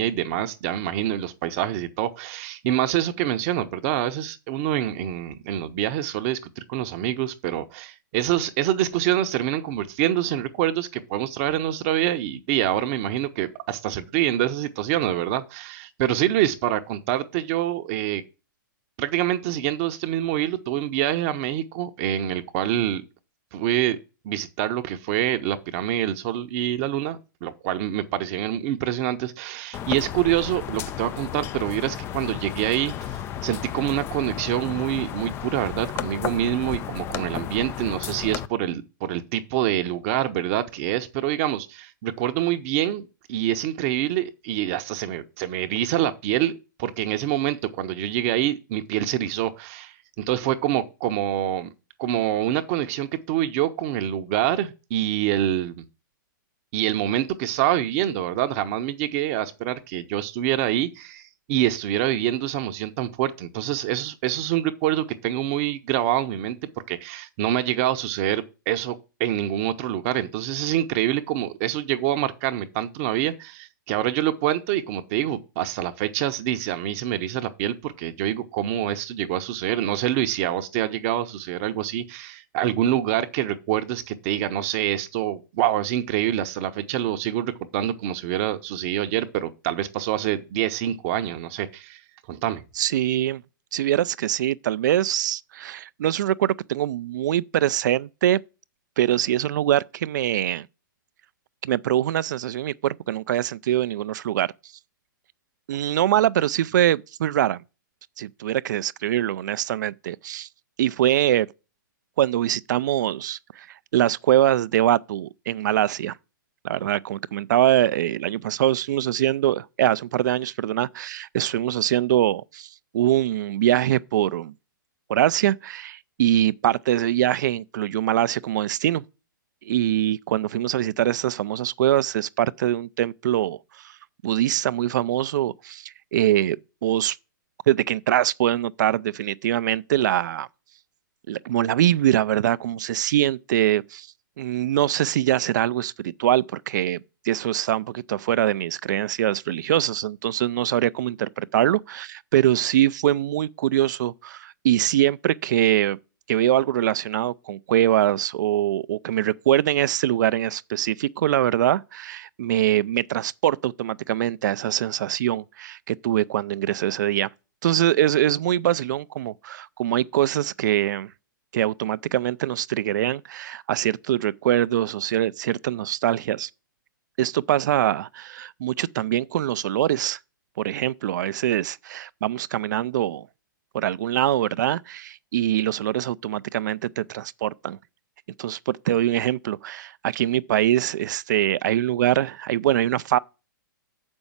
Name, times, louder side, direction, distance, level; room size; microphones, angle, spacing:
voice 1, 0.0-18.2 19.0-23.0 23.5-24.0 24.2-32.9 33.4-46.5 46.8-51.7 52.0-55.8 56.7-66.6 66.9-92.0 92.3-92.6, right 12 dB, 40° right, 0.8 m, -26 dB
sound 1, 29.7-38.5, left 11 dB, 20° left, 0.4 m, -33 dB
voice 2, 92.8-93.4 93.7-98.4 99.0-100.7 101.6-104.5 105.7-107.6 108.2-110.5 110.8-111.5 112.2-113.7 113.9-116.1 116.6-122.7 122.9-124.5 125.1-129.0 129.7-133.6 134.2-136.6 136.8-137.2 137.7-140.5 141.3-144.1 144.4-156.0 156.3-167.3 167.6-171.1 171.5-176.5 177.2-180.2 180.6-183.3 183.7-187.8 188.4-193.2, right 12 dB, 60° right, 0.4 m, -23 dB
7.0 x 5.3 x 7.1 m
hypercardioid pair, 125°, 11 cm